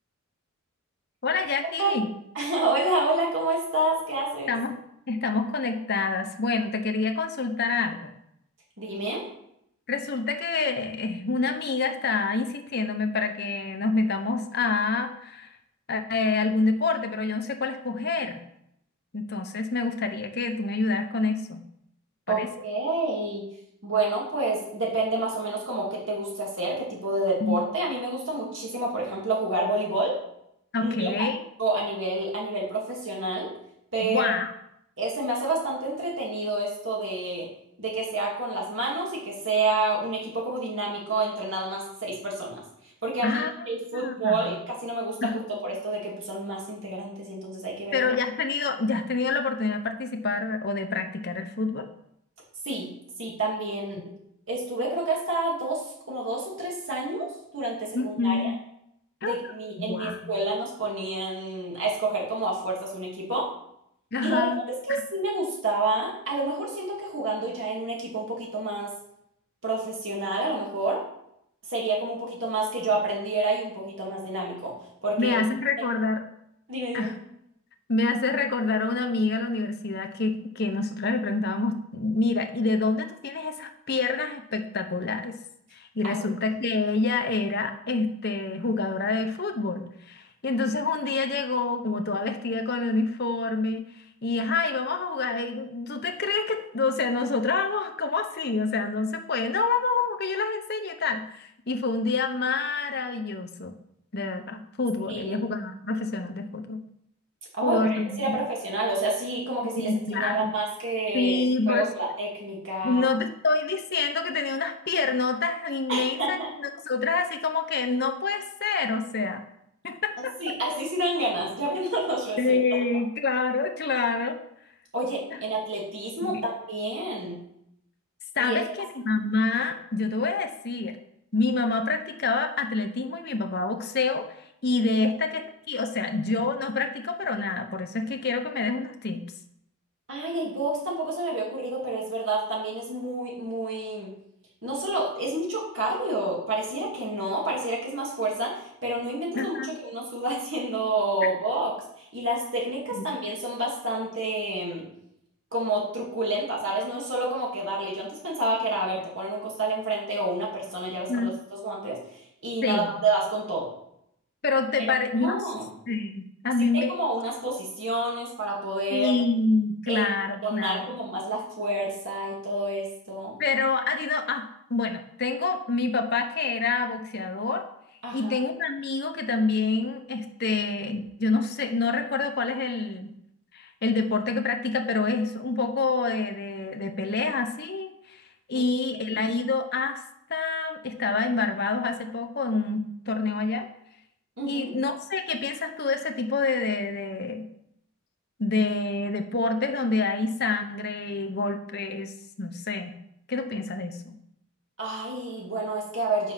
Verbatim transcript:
Hola Jackie, Hola, hola, ¿cómo estás? ¿Qué haces? estamos, estamos conectadas. Bueno, te quería consultar algo. Dime. Resulta que eh, una amiga está insistiéndome para que nos metamos a, a, eh, algún deporte, pero yo no sé cuál escoger. Entonces me gustaría que tú me ayudaras con eso. Ok. ¿Parece? Bueno, pues depende más o menos como qué te guste hacer, qué tipo de deporte. A mí me gusta muchísimo, por ejemplo, jugar voleibol, Ok. no tanto a nivel, a nivel profesional, pero ¡Wow! eh, se me hace bastante entretenido esto de, de que sea con las manos y que sea un equipo como dinámico entre nada más seis personas. Porque a mí el fútbol Ah, casi no me gusta justo por esto de que pues, son más integrantes y entonces hay que ver pero cómo. ya has tenido, ya has tenido la oportunidad de participar o de practicar el fútbol. Sí, sí, también estuve creo que hasta dos, como dos o tres años durante secundaria, de que mi- en mi Wow. escuela nos ponían a escoger como a fuerzas un equipo. Y la verdad Ajá. es que sí me gustaba. A lo mejor siento que jugando ya en un equipo un poquito más profesional, a lo mejor sería como un poquito más que yo aprendiera y un poquito más dinámico. Me Porque, haces recordar, dime, dime. me haces recordar a una amiga de la universidad que, que nosotras le preguntábamos, mira, ¿y de dónde tú tienes esas piernas espectaculares? Y Ah, resulta que ella era este, jugadora de fútbol. Y entonces un día llegó como toda vestida con el uniforme y, ajá, y vamos a jugar. Y ¿tú te crees que, o sea, nosotros vamos, ¿cómo así? O sea, no se puede. No, vamos, vamos, que yo las enseño y tal. Y fue un día maravilloso. De verdad, fútbol, ella es sí. jugadora profesional de fútbol. Oh, Jugó pero ella sí era profesional, o sea, sí, como que sí les sí, enseñaba claro. más que el Sí, por juego, eso la técnica. no te estoy diciendo que tenía unas piernotas inmensas y nosotras así como que no puede ser, o sea. Sí, así sí dan ganas, ya viendo los resultados. Sí, claro, claro. Oye, en atletismo también. Y Sabes que mi estas, mamá, yo te voy a decir, mi mamá practicaba atletismo y mi papá boxeo y de esta que está aquí, o sea, yo no practico pero nada, por eso es que quiero que me des unos tips. ay, el box tampoco se me había ocurrido, pero es verdad, también es muy, muy, no solo, es mucho cardio, pareciera que no, pareciera que es más fuerza, pero no inventes lo mucho que uno suda haciendo box. Y las técnicas también son bastante como truculenta, ¿sabes? No es solo como que darle. Yo antes pensaba que era, a ver, te ponen un costal enfrente o una persona, ya ves, con los, Ajá. estos guantes, y nada más Sí. te das con todo. Pero te Pero parece, yo no sé, no, a sí mí hay me, como unas posiciones para poder sí, claro, entonar claro. como más la fuerza y todo esto. Pero ha habido, ah, bueno, tengo mi papá que era boxeador y Ajá. tengo un amigo que también, este, yo no sé, no recuerdo cuál es el, el deporte que practica, pero es un poco de, de, de peleas así. Y él ha ido hasta, estaba en Barbados hace poco en un torneo allá. Y Ujú. no sé qué piensas tú de ese tipo de, de, de, de deportes donde hay sangre, golpes, no sé. ¿Qué tú piensas de eso? Ay, bueno, es que a ver,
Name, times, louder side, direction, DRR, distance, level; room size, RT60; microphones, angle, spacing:
voice 1, 1.2-2.1 4.5-4.8 5.1-8.1 9.9-15.5 15.9-18.4 19.1-21.7 22.3-22.5 27.4-27.6 30.7-31.4 34.0-34.5 43.2-43.5 43.9-44.4 45.2-45.4 47.9-51.9 57.9-58.6 59.2-59.4 59.8-60.3 64.1-64.6 75.2-76.2 76.9-77.1 77.9-85.4 85.7-93.8 94.2-103.8 104.1-106.8 107.6-108.4 109.8-110.5 111.1-111.9 112.8-119.4 119.8-120.3 122.4-124.4 126.2-126.4 128.4-131.0 131.3-134.3 134.6-139.3 149.3-149.8 153.0-153.1 161.1-161.3 162.6-163.0 164.4-165.4 165.9-166.9 168.9-170.8 173.4-177.6 178.1-183.1 183.5-188.2 188.5-190.0 190.3-193.7 194.5-197.5 198.4-202.1 202.4-203.0 203.3-204.2, left 4 dB, 50° left, 6 dB, 0.9 m, -27 dB
voice 2, 2.3-4.6 8.8-9.2 22.3-23.5 23.8-30.1 30.8-31.3 31.6-33.5 33.9-34.3 35.0-37.5 37.8-42.6 43.0-47.9 52.6-52.9 53.2-54.1 54.5-57.3 57.5-58.5 59.2-63.5 64.2-64.5 64.9-68.9 69.6-71.0 71.7-74.7 75.0-75.3 76.7-77.1 86.0-86.3 105.1-105.4 107.6-107.8 108.2-113.1 115.9-116.5 120.2-122.6 124.9-127.4 128.4-128.6 129.0-129.1 135.0-135.1 140.1-144.1 144.6-154.8 155.5-162.0 162.4-163.7 165.2-165.7 166.9-169.1 169.9-170.1 170.4-173.3 178.0-178.3 188.5-188.6 194.4-194.7 204.8-206.3, right 2 dB, 60° right, -3 dB, 2.7 m, -29 dB
9.0 x 6.3 x 5.7 m, 0.74 s
head